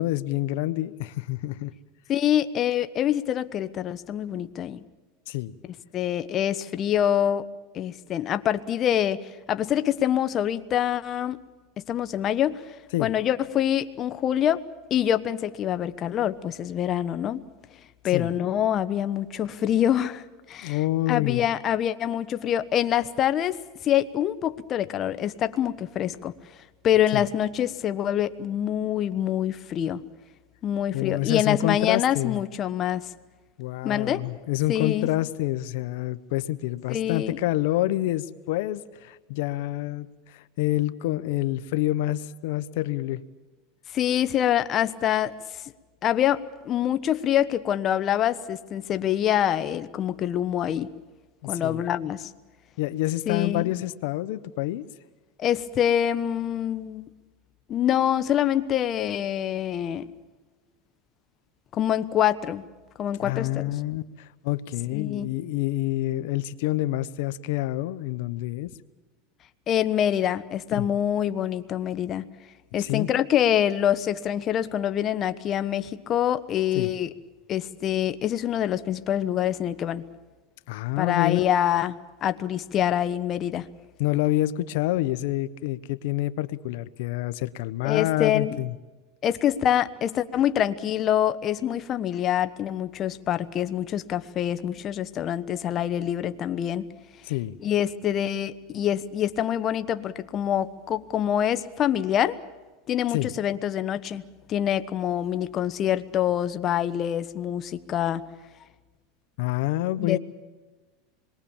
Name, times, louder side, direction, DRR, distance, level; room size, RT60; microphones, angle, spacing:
voice 1, 0.0-1.7 5.3-5.6 12.9-13.1 18.1-18.3 20.6-21.4 27.1-27.2 30.9-32.4 33.6-43.2 51.4-51.8 52.8-54.8 63.2-68.7 70.7-70.9 72.8-73.1 76.7-76.9 80.7-81.4 84.0-88.7 97.3-97.6 103.1-103.3 109.4-110.2, left 16 dB, 70° left, 13 dB, 1.1 m, -27 dB
voice 2, 2.1-4.8 5.9-7.4 7.7-11.4 11.8-12.6 13.0-14.6 14.9-17.5 18.0-20.8 21.1-23.6 23.8-26.3 26.8-30.0 30.6-33.1 33.8-34.3 34.7-35.1 36.9-37.4 43.9-45.3 46.0-50.9 51.4-52.3 53.3-53.7 55.4-57.1 57.7-60.1 61.7-62.6 63.0-63.6 64.9-65.3 69.7-72.3 72.7-77.1 77.5-80.0 81.0-81.9 82.2-83.7 87.8-88.6 89.2-96.9 97.6-102.4 102.9-104.2 104.5-108.2 110.0-110.2, left 10 dB, 35° left, 11 dB, 1.1 m, -25 dB
26.5 x 22.0 x 7.3 m, 1.3 s
supercardioid pair, 135°, 0 cm